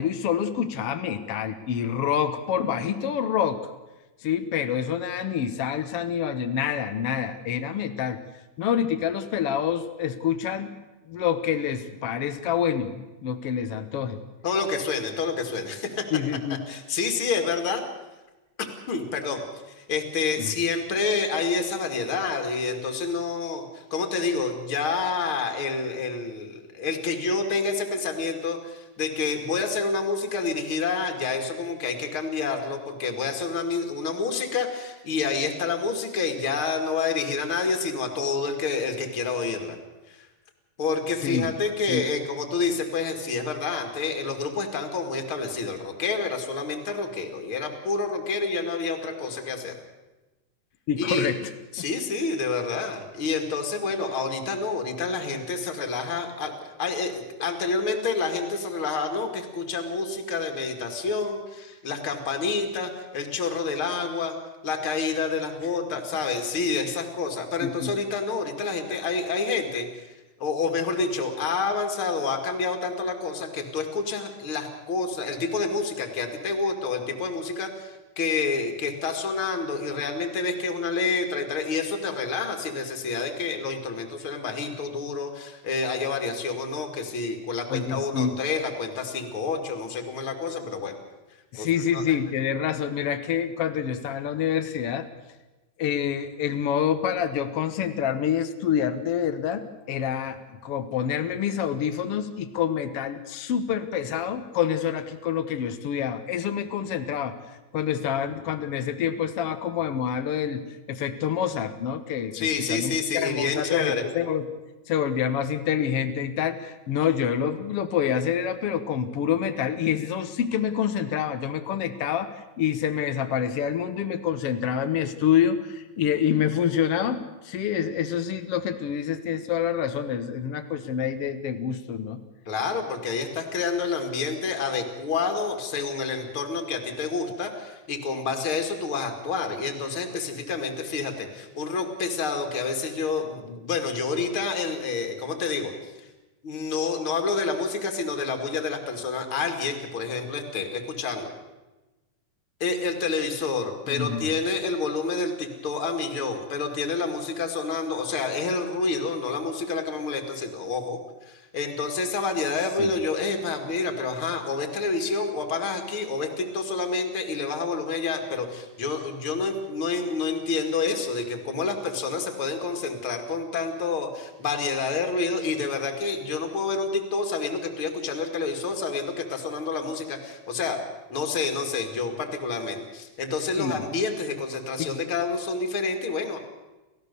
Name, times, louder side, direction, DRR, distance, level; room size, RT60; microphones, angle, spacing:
voice 1, 0.0-3.6 4.2-8.2 8.6-10.7 11.1-14.2 16.1-16.6 20.4-20.5 41.2-41.5 41.9-42.0 50.9-51.4 67.6-67.9 87.7-88.3 91.5-95.1 95.8-107.4 107.7-114.5 114.9-132.2 153.9-154.3 162.8-162.9 183.6-183.8 184.8-185.0, left 9 dB, 60° left, 9 dB, 1.8 m, -27 dB
voice 2, 14.4-16.0 16.7-17.8 18.9-39.8 40.1-40.3 40.8-49.7 51.0-51.3 51.7-64.4 64.6-69.9 70.4-91.0 91.6-91.7 91.9-92.0 112.3-114.0 132.5-145.9 146.4-151.3 152.6-180.8 181.1-186.4, left 4 dB, 45° left, 5 dB, 2.9 m, -28 dB
30.0 x 15.0 x 6.9 m, 1.1 s
omnidirectional pair, 3.6 m